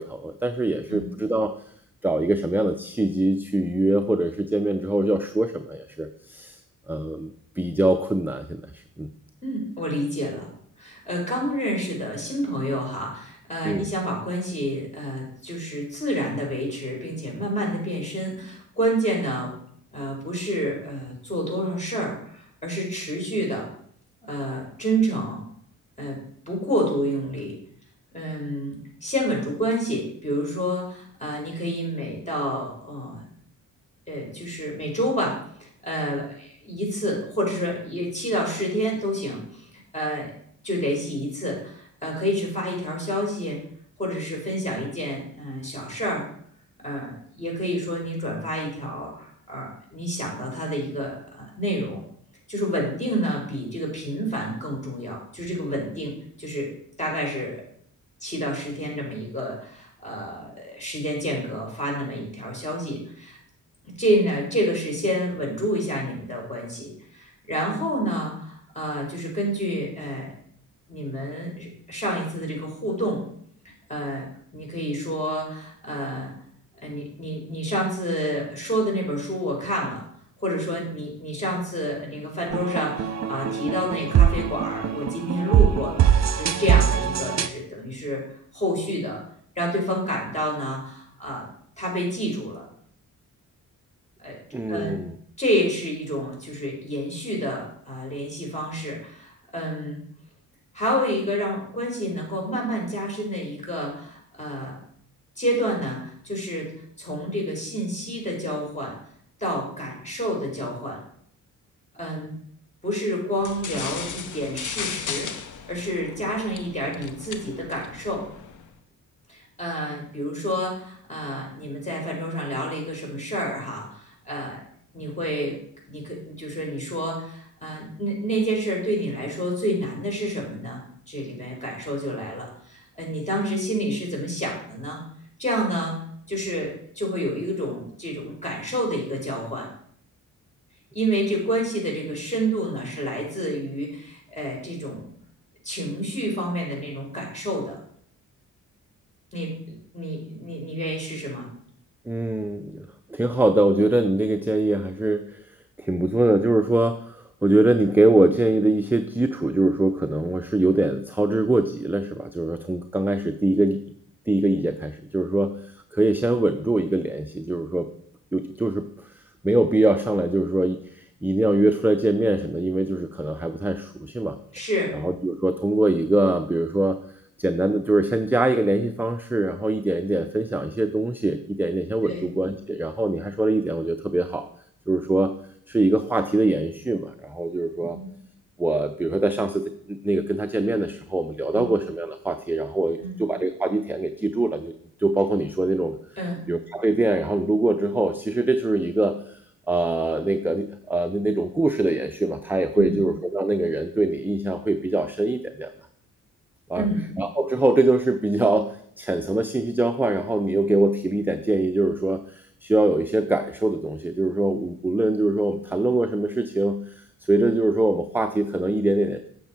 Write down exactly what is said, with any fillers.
头了，但是也是不知道找一个什么样的契机去约，或者是见面之后要说什么，也是，嗯，比较困难，现在是，嗯嗯，我理解了。呃，刚认识的新朋友哈，呃，你嗯想把关系呃就是自然的维持，并且慢慢的变深，关键呢，呃，不是呃做多少事儿，而是持续的呃真诚，呃不过度用力，嗯，先稳住关系。比如说，呃，你可以每到呃呃，就是每周吧，呃，一次，或者是也七到十天都行，呃，就联系一次，呃，可以是发一条消息，或者是分享一件嗯、呃小事儿，呃，也可以说你转发一条呃你想到他的一个呃内容，就是稳定呢比这个频繁更重要，就这个稳定就是大概是七到十天这么一个呃时间间隔发那么一条消息，这呢，这个是先稳住一下你们的关系，然后呢，呃，就是根据呃你们上一次的这个互动，呃，你可以说，呃，呃，你你你上次说的那本书我看了，或者说你你上次那个饭桌上啊、提到那咖啡馆儿，我今天路过了，就是这样的一个，就是等于是后续的，让对方感到呢，啊、他被记住了。嗯，嗯，这也是一种就是延续的呃联系方式，嗯，还有一个让关系能够慢慢加深的一个呃阶段呢，就是从这个信息的交换到感受的交换，嗯，不是光聊一点事实，而是加上一点儿你自己的感受，呃，比如说，呃，你们在饭桌上聊了一个什么事儿哈，呃，你会，你可就是你说，呃，那那件事儿对你来说最难的是什么呢？这里面感受就来了，呃，你当时心里是怎么想的呢？这样呢，就是就会有一种这种感受的一个交换，因为这关系的这个深度呢，是来自于呃这种情绪方面的那种感受的。你你你你愿意试试吗？嗯，挺好的，我觉得你这个建议还是挺不错的。就是说，我觉得你给我建议的一些基础，就是说可能我是有点操之过急了，是吧？就是说从刚开始第一个第一个意见开始，就是说可以先稳住一个联系，就是说有就是没有必要上来就是说一一定要约出来见面什么，因为就是可能还不太熟悉嘛。然是，后比如说通过一个，比如说简单的，就是先加一个联系方式，然后一点一点分享一些东西，一点一点先稳住对关系。然后你还说了一点，我觉得特别好，就是说是一个话题的延续嘛。然后就是说我比如说在上次那个跟他见面的时候，我们聊到过什么样的话题，然后我就把这个话题点给记住了，就就包括你说那种，比嗯，如咖啡店，然后你路过之后，其实这就是一个呃那个呃那那种故事的延续嘛，他也会就是说让那个人对你印象会比较深一点点嘛。啊，嗯，然后之后这就是比较浅层的信息交换，然后你又给我提了一点建议，就是说需要有一些感受的东西，就是说无无论就是说我们谈论过什么事情，随着就是说我们话题可能一点点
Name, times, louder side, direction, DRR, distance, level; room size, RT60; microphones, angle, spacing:
voice 1, 0.0-1.5 2.0-6.6 6.9-9.1 13.6-13.9 94.5-95.2 152.1-155.4 155.8-157.2 157.4-163.8 164.3-167.9 168.3-169.1 169.4-174.4 174.9-177.0 177.4-184.5 184.9-185.3 185.7-188.0 188.6-194.7 195.0-196.0 196.5-199.3 199.7-205.7 206.7-206.9 207.2-219.3, right 2 dB, 5° right, 8 dB, 0.5 m, -23 dB
voice 2, 9.4-10.5 10.8-19.5 19.9-23.6 24.3-25.4 26.0-26.2 26.5-27.6 28.1-33.3 34.1-39.7 39.9-40.3 40.6-43.6 44.0-46.3 46.8-52.0 52.5-56.1 56.4-56.7 57.0-57.6 58.2-63.4 64.0-70.3 70.9-73.2 73.6-76.3 76.8-80.0 80.4-86.1 86.3-88.2 88.5-89.2 89.5-91.5 91.8-92.6 94.2-94.4 94.7-94.9 95.4-100.0 100.7-104.8 105.4-106.7 107.0-108.9 109.4-111.0 112.0-112.4 112.8-115.3 115.7-118.2 119.3-124.6 124.9-125.6 125.9-130.8 131.1-135.0 135.4-136.0 136.3-139.7 140.9-145.1 145.6-147.8 149.3-151.5 174.5-174.9 182.0-182.3 187.9-188.1 191.5-191.7 193.0-193.2 196.2-196.4 202.7-203.0 206.7-207.0, equal, 20° left, -1 dB, 4.7 m, -28 dB
sound 1, 82.5-87.5, right 9 dB, 55° right, 0.8 m, -22 dB
sound 2, 113.4-118.7, left 7 dB, 65° left, 1.0 m, -36 dB
9.0 x 6.8 x 4.4 m, 0.63 s
cardioid pair, 75°, 33 cm